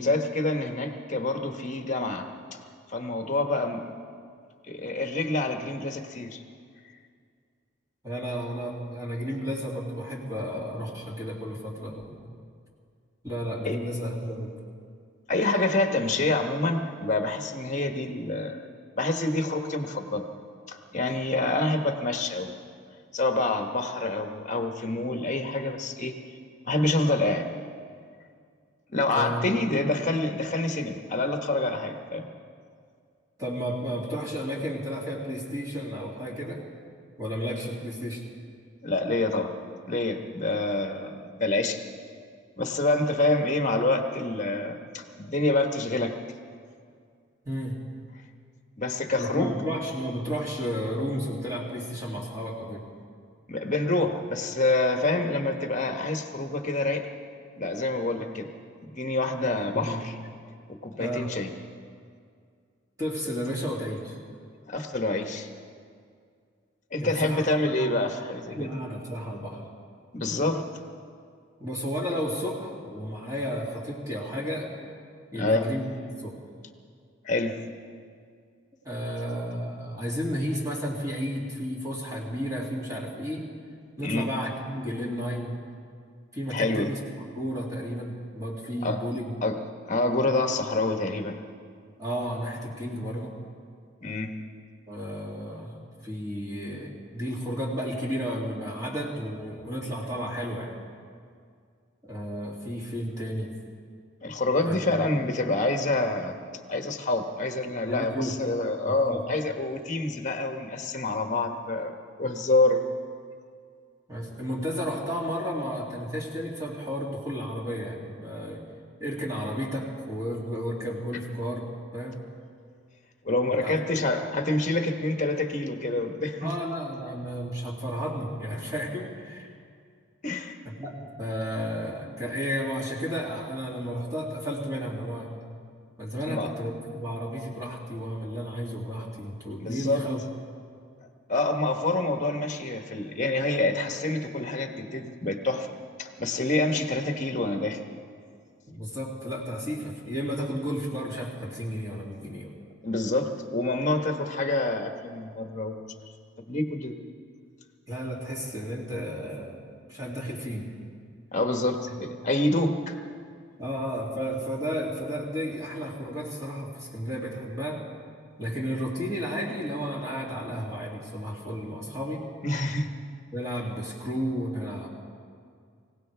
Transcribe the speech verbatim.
زائد في كده إن هناك برضه في جامعة، فالموضوع بقى م- الرجل على جرين بلازا كتير. انا انا انا جرين بلازا برضو بحب اروحها كده كل فتره. لا لا، جرين بلازا حلوه جدا. أي حاجة فيها تمشية عموما ب- بحس إن هي دي ال... بحس إن دي خروجتي المفضلة. يعني أنا أحب أتمشى أوي، سواء بقى على البحر أو أو في مول أي حاجة، بس إيه، ما بحبش أفضل قاعد. لو اه. قعدتني د- دخلني دخلني سينما على الأقل أتفرج على حاجة، فاهم؟ طب ما ما بتروحش اماكن تلعب فيها بلاي ستيشن او حاجه كده، ولا مالكش في بلاي ستيشن؟ لا ليا طبعا، ليا ده ده العشق. بس بقى أنت فاهم إيه، مع الوقت ال- الدنيا بقى بتشغلك. امم. بس لكن ما كخروج بتروحش ما بتروحش رومز وتلعب بلاي ستيشن مع اصحابك او كده؟ ب- بنروح، بس آه، فاهم لما بتبقى عايز خروجه كده رايقة. لا زي ما بقول لك كده، اديني واحدة مم. بحر وكوبايتين اه. شاي. تفصل يا باشا وتعيش. افصل واعيش. انت هي تحب بصراحه تعمل ايه بقى في حاجة زي كده؟ القعده بصراحه على البحر. بالظبط. بص، هو انا لو الصبح ومعايا خطيبتي او حاجه يبقى اه جرين بلازا الصبح. حلو. آه عايزين نهيس مثلا في عيد، في فسحه كبيره، في مش عارف ايه، نطلع امم بقى على كينج لين ناين. في مكان حلو تاني ده. اسمه أجورا تقريبا برضه، في أج... بولينج. أج... اه جورة ده على الصحراوي تقريبا. اه، ناحيه الكينج برضه. امم آه في دي الخروجات بقى الكبيره، بيبقى عدد ون- ونطلع طلعه حلوه يعني. آه في فين تاني؟ الخروجات دي آه فعلا بتبقى عايزة عايزة اصحاب، عايزة لا عايزين لا، بص جروب. اه بالظبط. عايزة وتيمز بقى ونقسم على بعض بقى وهزار. بس المنتزه رحتها مره ما تنساش تاني بسبب حوار دخول العربيه يعني. بقى اركن عربيتك واركب جولف كار، فاهم؟ ولو ما بتاع. ركبتش ه- هتمشي لك اتنين تلاتة كيلو كده قدام. اه لا لا، ما مش هتفرهدني يعني فاهم. ف ك- إيه، عشان كده انا لما رحتها اتقفلت منها، اللي هو من زمان انا ما كنت بروح بعربيتي براحتي واعمل اللي انا عايزه براحتي، انتوا ليه دخلوا؟ بالظبط. اه هم افوروا موضوع المشي في ال... يعني هي اتحسنت وكل حاجه اتجددت بقت تحفه، بس ليه امشي تلاتة كيلو وانا داخل؟ بالظبط. لا تعسيفه، يا اما تاخد جولف كار مش عارف خمسين جنيه ولا مية جنيه ولا. بالظبط، وممنوع تاخد حاجه اكل من بره ومش عارف إيه. طب ليه كل ده؟ لا لا، تحس ان انت مش عارف داخل فين. اه بالظبط، ايدوك. اه اه ف- فده فده دي احلى خروجات الصراحه في اسكندريه بقيت احبها. لكن الروتيني العادي اللي هو انا قاعد على القهوه عادي صباح الفل مع اصحابي، نلعب سكرو، نلعب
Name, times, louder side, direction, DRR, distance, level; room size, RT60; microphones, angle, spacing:
voice 1, 0.0-2.6 2.9-3.9 4.7-6.4 13.6-13.8 15.3-18.6 19.0-20.3 20.7-22.5 23.1-26.1 26.7-27.5 28.9-32.3 38.8-39.5 39.9-41.8 42.6-46.1 48.8-49.5 53.5-57.1 57.5-58.5 58.9-60.1 60.8-61.5 64.7-65.5 66.9-68.7 70.1-70.6 75.4-75.7 77.2-77.6 84.0-84.3 86.5-86.9 88.8-89.0 89.4-89.5 89.9-91.4 94.0-94.3 104.2-106.4 106.7-112.8 123.2-126.5 130.2-130.5 136.2-136.5 139.6-140.0 141.3-145.7 146.0-147.8 152.8-155.8 156.5-157.0 161.3-163.0 172.4-172.9, left 2 dB, 40° left, 5 dB, 1.2 m, -27 dB
voice 2, 8.0-12.2 13.2-14.5 15.9-16.0 29.1-29.4 33.4-36.6 37.2-38.2 47.4-47.8 49.2-52.9 59.7-60.0 61.0-61.4 63.0-64.2 67.0-67.9 68.5-69.6 71.6-74.7 75.3-76.4 78.8-83.5 84.0-85.6 86.3-87.0 87.3-89.3 92.0-93.4 94.9-95.7 96.0-100.7 102.0-103.5 104.6-105.0 107.9-108.4 108.8-109.2 114.1-118.6 119.0-121.7 121.9-122.2 123.6-123.7 126.4-129.5 130.6-135.3 136.0-140.2 148.7-152.5 157.9-159.6 159.9-160.7 161.9-162.0 163.6-167.8 168.4-172.2 173.3-174.9, equal, 15° right, -4 dB, 2.5 m, -32 dB
25.0 x 17.0 x 3.4 m, 2.1 s
head